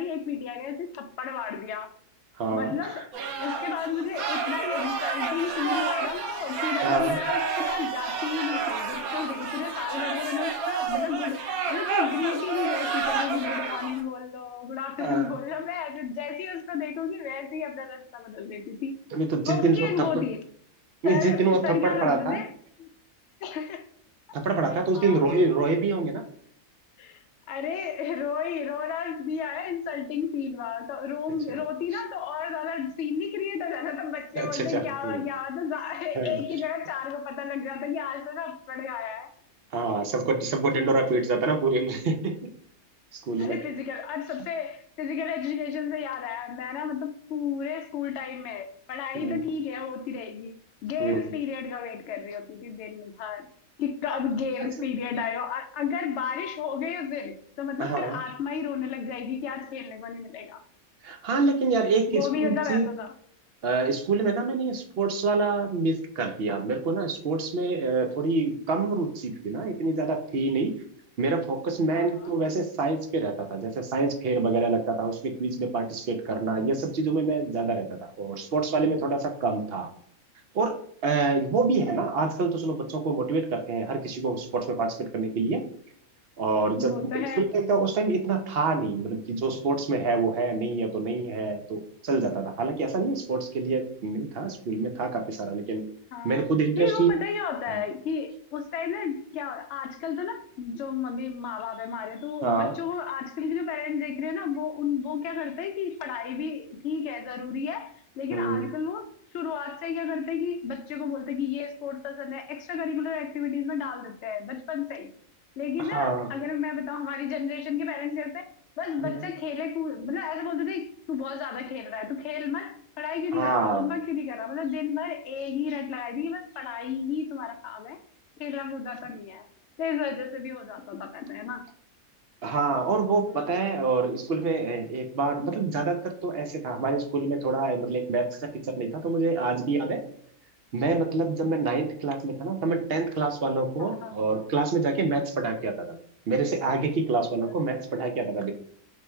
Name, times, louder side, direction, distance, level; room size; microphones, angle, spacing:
voice 1, 0.0-1.9 2.5-3.1 3.4-19.0 19.5-20.4 21.0-22.5 22.8-22.9 23.4-23.9 24.9-25.3 27.0-39.3 43.4-50.5 50.8-53.5 53.8-60.6 62.1-63.1 71.9-72.3 86.8-87.5 96.1-96.4 96.8-115.1 115.6-118.5 118.8-128.0 128.4-129.5 129.8-131.6 133.2-133.6 143.8-144.1, left 7 dB, 65° left, 0.8 m, -32 dB
voice 2, 2.4-3.1 6.8-7.2 15.0-15.3 19.1-20.2 21.0-22.4 24.3-26.2 31.5-31.6 34.4-35.2 36.1-36.4 39.7-42.4 43.1-43.6 49.1-49.4 51.0-51.3 57.8-58.2 61.0-62.9 63.6-70.7 71.2-79.9 80.5-80.8 81.0-85.6 86.4-95.9 96.2-97.1 97.7-97.8 102.4-102.8 108.3-108.7 115.8-116.3 119.0-119.2 123.3-123.9 132.4-140.0 140.7-146.0 146.3-148.5, right 3 dB, 60° right, 0.6 m, -26 dB
sound 1, 3.1-14.0, right 5 dB, 85° right, 1.2 m, -30 dB
3.3 x 3.0 x 4.3 m
omnidirectional pair, 1.5 m